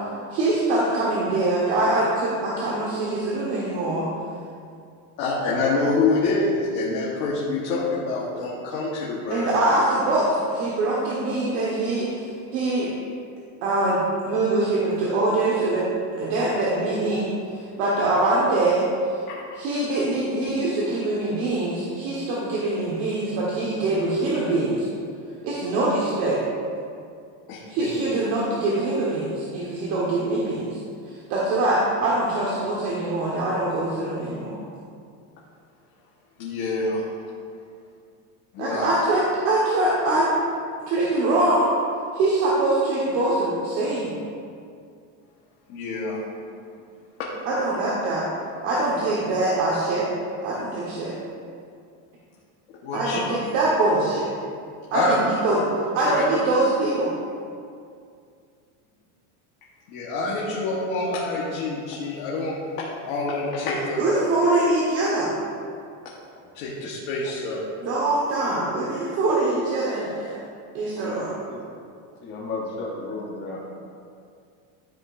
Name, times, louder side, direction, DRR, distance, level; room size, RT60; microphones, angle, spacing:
voice 1, 0.3-4.1 9.3-12.9 13.6-15.9 16.1-18.9 19.5-24.9 25.4-26.4 27.7-30.8 31.1-34.6 38.6-40.3 40.9-41.7 42.1-44.1 47.4-48.3 48.6-50.1 50.4-51.2 52.9-54.3 54.9-55.6 55.9-57.1 64.0-65.3 67.8-70.3 70.7-71.3, right 2 dB, 55° right, -6 dB, 1.4 m, -23 dB
voice 2, 5.2-9.5 27.5-28.0 36.4-37.0 38.5-38.8 45.7-46.2 47.2-47.3 52.8-53.2 54.9-55.2 56.0-56.2 59.9-64.0 66.5-67.6, left 3 dB, 50° left, -5 dB, 1.3 m, -26 dB
voice 3, 68.4-68.7 71.2-71.6 72.2-73.6, left 3 dB, 25° left, -2 dB, 0.8 m, -34 dB
13.0 x 5.2 x 2.6 m, 2.3 s
cardioid pair, 175°, 44 cm